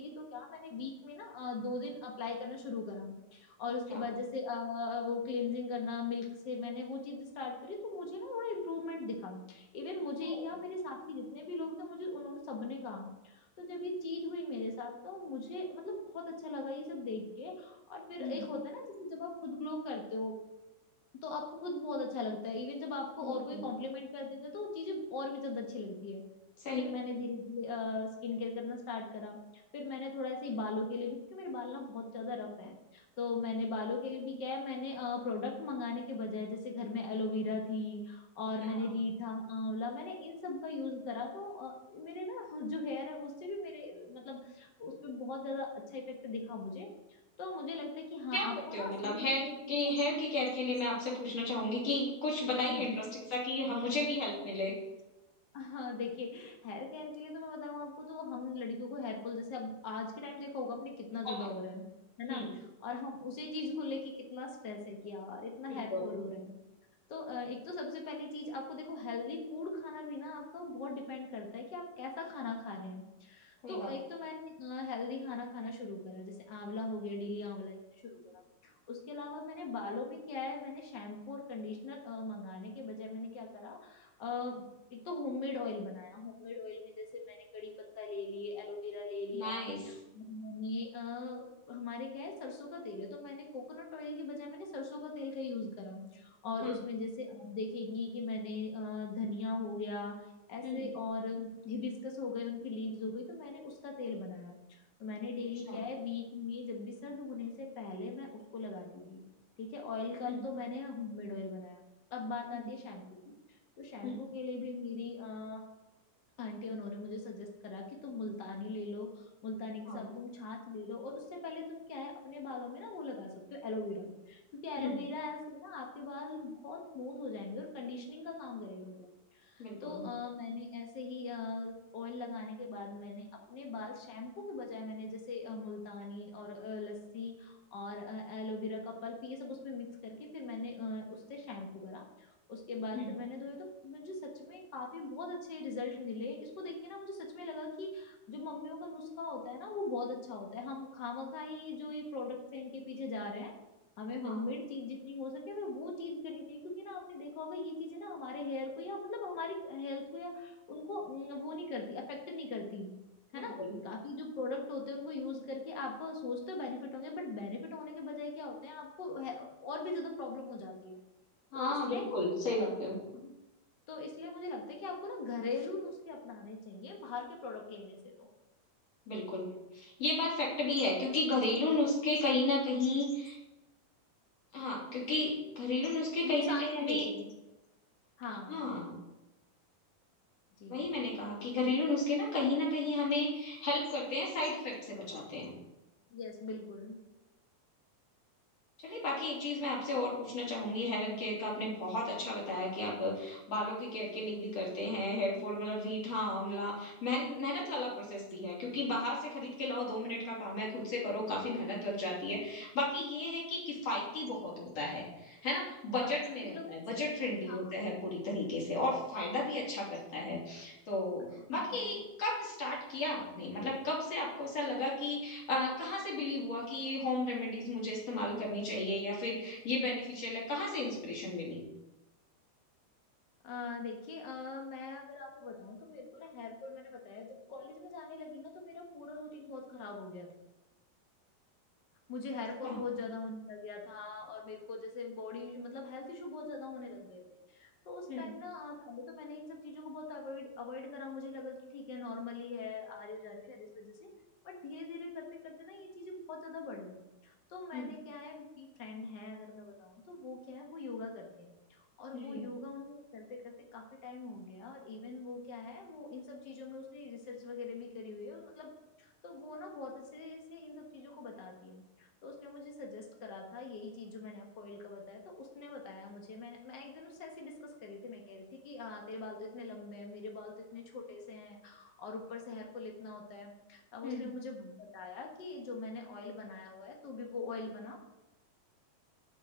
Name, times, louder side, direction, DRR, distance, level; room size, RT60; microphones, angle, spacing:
voice 1, 0.0-20.4 21.2-26.2 26.6-49.5 49.8-49.9 52.7-53.0 55.5-61.8 62.2-66.5 67.1-87.7 87.9-100.2 100.5-108.3 108.5-109.2 109.6-111.8 112.1-113.0 113.8-115.6 116.4-129.1 129.4-153.5 154.0-162.9 163.3-171.0 171.9-172.1 173.1-173.3 173.9-178.3 186.2-187.3 188.2-188.6 190.6-190.9 196.1-197.0 216.0-216.1 216.4-216.7 217.4-217.7 221.2-221.9 233.4-240.3 242.1-247.2 247.5-254.1 254.4-261.5 262.0-268.7 269.0-277.5 277.8-288.0, left 3 dB, 75° left, 1 dB, 0.9 m, -40 dB
voice 2, 23.2-23.6 26.6-26.8 38.6-38.7 48.3-49.4 49.7-54.7 61.2-61.5 62.3-62.5 65.7-66.1 73.6-73.9 89.3-89.8 96.6-96.8 100.6-100.9 105.7-105.8 110.3-110.4 112.5-112.7 114.0-114.2 119.9-120.1 124.8-125.0 129.6-130.0 142.9-143.1 154.2-154.4 163.3-163.8 171.5-173.0 179.1-183.4 184.5-187.1 188.5-189.0 190.7-195.5 198.8-231.6 242.6-242.8 248.1-248.3 257.7-257.9 262.1-262.5 284.0-284.3, left 2 dB, 45° left, -4 dB, 3.7 m, -34 dB
7.6 x 6.4 x 7.6 m, 0.99 s
omnidirectional pair, 4.3 m